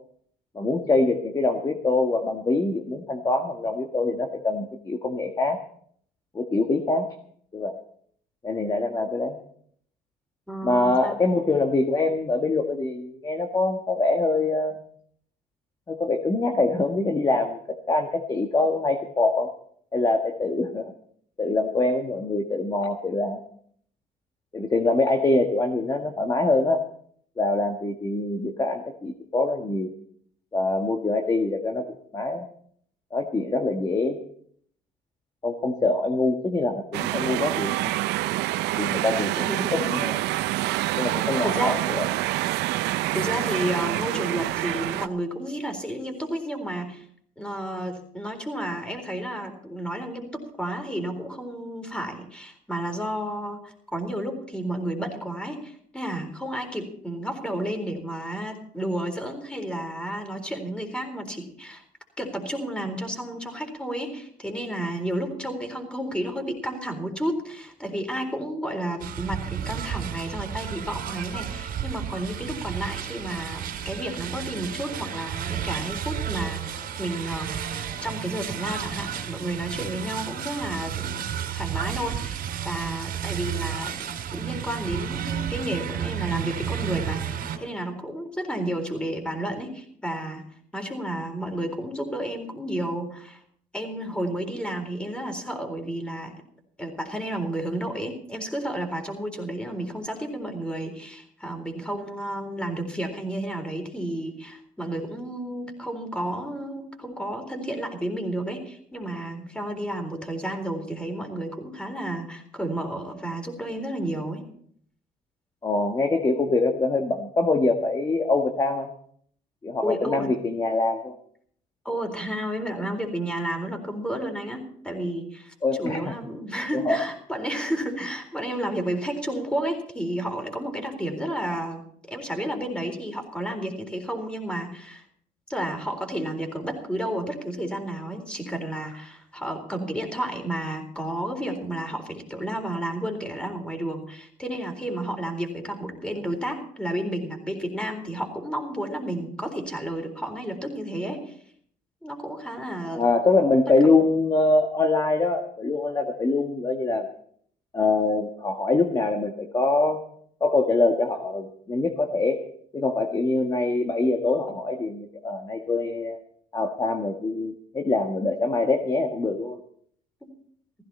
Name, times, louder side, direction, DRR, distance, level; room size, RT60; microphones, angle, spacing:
voice 1, 0.5-5.6 6.3-7.0 7.5-7.8 8.4-9.4 10.6-14.8 15.9-19.5 19.9-20.9 21.4-23.4 24.5-26.8 27.4-29.9 30.5-32.4 33.1-34.2 35.4-37.8 38.8-40.2 40.9-42.0 115.6-118.9 119.6-121.1 125.6-126.1 126.8-127.0 152.9-157.1 157.7-160.0 160.4-162.4 162.7-166.2 166.5-169.6, left 3 dB, 25° left, 5 dB, 1.4 m, -24 dB
voice 2, 10.5-11.2 39.5-40.0 41.4-41.8 43.1-47.1 47.4-61.8 62.2-90.5 90.7-93.4 93.7-96.4 96.8-114.4 119.8-120.3 121.8-131.8 132.1-135.0 135.5-151.4 152.0-153.0 153.5-153.7 170.2-170.3, right 1 dB, 5° left, 5 dB, 4.0 m, -31 dB
sound 1, 36.9-45.1, right 16 dB, 85° right, 0.6 m, -27 dB
sound 2, 69.0-87.6, right 9 dB, 60° right, 3.6 m, -32 dB
15.5 x 15.5 x 4.3 m, 0.62 s
cardioid pair, 110°, 17 cm